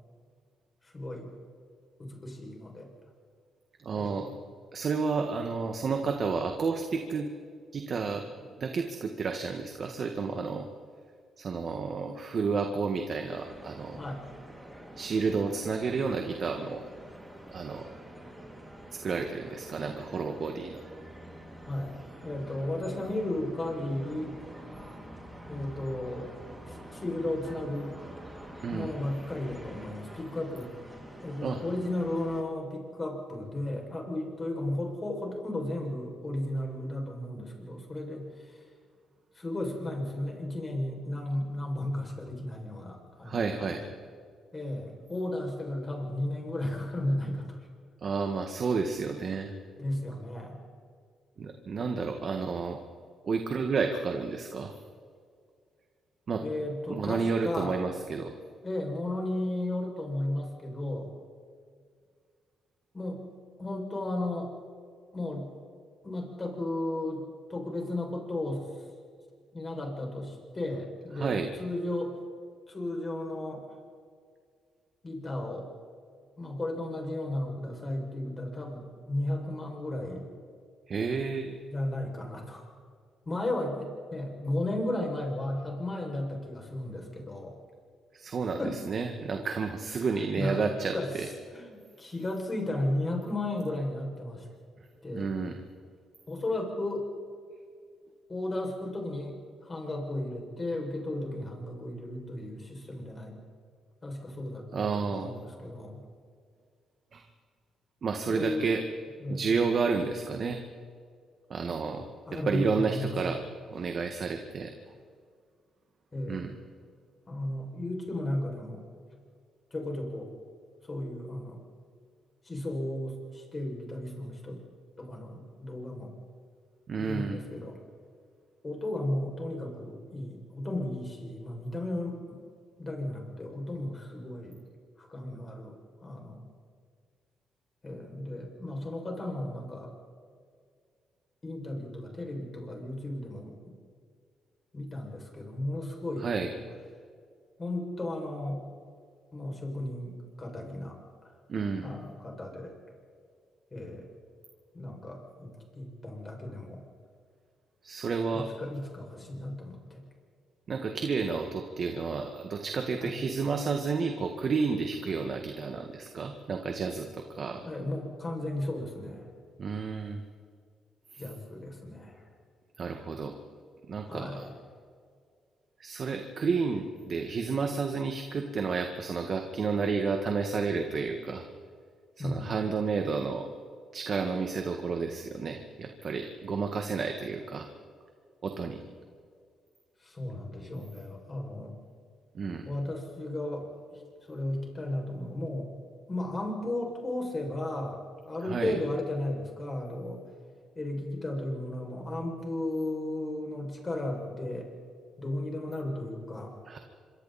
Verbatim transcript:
すごい美しいので。ああ、それはあのその方はアコースティックギターだけ作ってらっしゃるんですか？それともあのそのフルアコみたいなあのはい。シールドをつなげるようなギターもあの作られてるんですか？なんかホローボディの。はい。えっと、私が見る限り、えっと、シールドをつなぐうん。ものばっかりだと思います。ピックアップ、えっと、オあ、リジナルのピックアップで、あ、うというかもうほ、ほ、ほとんど全部オリジナルだと思うんですけど、それですごい少ないんですよね。いちねんに何、何本かしかできないような感じで。はいはい。ええオーダーしてから多分にねんぐらいかかるんじゃないかという。ああ、まあそうですよね。ですよね。な、なんだろう、あの、おいくらぐらいかかるんですか？まえっと、あ、ものによ確ると思いまか、すけど。ええものによると思いますけど、もう本当あの、もう全く特別なことをしなかったとして、で、はい。通常、通常のギターを、まあ、これと同じようなのくださいって言ったら多分にひゃくまんぐらいへえ。じゃないかなと。前はね、ごねんぐらい前はひゃくまん円だった気がするんですけど、そうなんですね。なんかもうすぐに値上がっちゃっなんかて。気がついたらにひゃくまん円ぐらいになってまして、うん。おそらくオーダーするときに半額を入れて、受け取るときに半額を入れるというシステムでない。確かそうだったと思うんですああ、けど、まあそれだそういう、け需要があるんですかね。あの、やっぱりいろんあるとな人から思います。お願いされて。ええうん。あの、YouTube なんかでもちょこちょこそういうあの思想をしているギタリストの人とかの動画もう見るんですん。けど、音がもうとにかくいい、音もいいし、まあ、見た目だけじゃなくて、音もすごい深みのある、あの、えーで、まあ、その方のなんかインタビューとかテレビとか YouTube でも見たんですけど、ものすごい、はい。本当あの、もう職人気なうん。あの方で、えーなんかい一本だけでもそれいつか、はいつか欲しいなと思って。なんか綺麗な音っていうのはどっちかというと歪まさずにこうクリーンで弾くようなギターなんですか？なんかジャズとか。えーもう完全にそうですね。うーん。ジャズですね。なるほど。なんはかそれクリーンで歪まさずに弾くっていうのはやっぱその楽器の鳴りが試されるというか、い。うそのハンん。ドメイドの力の見せ所ですよね。やっぱりごまかせないというか、音に。そうなんでしょうね。あの、うん。私がそれを弾きたいなと思うのも、まあ、アンプを通せば、あるはい。程度あれじゃないですか、あの、エレキギターというものはもうアンプの力でどうにでもなるというか、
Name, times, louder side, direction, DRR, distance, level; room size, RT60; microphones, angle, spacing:
voice 1, 0.8-1.3 2.0-2.9 3.9-4.3 14.0-14.2 21.7-21.9 22.2-24.3 25.5-26.3 26.7-28.0 28.7-30.7 31.2-38.6 39.3-43.9 44.5-47.6 49.8-50.6 56.4-57.7 58.6-61.1 62.9-63.2 63.6-64.5 65.1-65.5 66.0-67.2 67.5-68.7 69.5-72.2 72.7-73.6 75.0-75.7 76.4-80.3 81.7-82.7 83.2-87.6 88.6-88.8 90.0-91.1 91.5-94.5 95.0-95.3 96.3-97.1 98.3-103.4 104.0-106.0 108.3-108.7 109.2-109.4 112.3-113.4 116.1-116.5 117.3-118.8 119.7-120.3 120.8-121.6 122.4-124.6 125.0-126.1 127.0-127.8 128.6-132.4 132.8-134.6 135.0-136.4 137.8-139.9 141.4-143.7 144.7-146.6 147.6-148.6 149.3-151.0 151.2-151.3 151.8-152.7 153.7-154.1 154.7-156.8 158.3-160.0 163.0-163.1 167.6-169.3 171.2-172.3 174.0-174.5 182.2-182.6 190.0-191.7 192.7-194.0 194.3-195.7 196.1-198.0 198.2-200.2 200.7-204.7 205.2-206.5, left 1 dB, 25° left, 1 dB, 6.5 m, -34 dB
voice 2, 3.8-4.3 4.7-7.3 7.7-10.7 11.4-14.0 14.9-16.8 17.5-17.9 18.9-20.8 28.6-28.9 31.4-31.6 43.2-43.8 48.0-49.5 51.4-52.8 53.2-54.7 56.3-56.4 56.9-58.3 71.1-71.5 80.9-81.6 88.1-88.6 88.9-91.3 95.1-95.5 104.7-105.3 107.1-107.2 108.0-108.8 109.3-110.6 111.5-112.1 112.5-113.4 113.7-114.7 116.3-116.5 126.9-127.4 146.2-146.5 151.5-151.9 157.8-158.5 160.7-167.6 169.6-170.2 171.1-171.2 172.8-173.4 173.9-174.4 175.8-181.4 182.2-183.5 183.9-187.7 188.4-188.8 192.3-192.6 198.4-198.8 206.7-206.8, right 5 dB, 50° right, 4 dB, 1.8 m, -31 dB
sound 1, 13.3-32.4, right 1 dB, 10° right, 5.2 m, -47 dB
26.0 x 25.0 x 4.3 m, 2.1 s
cardioid pair, 90°, 0 cm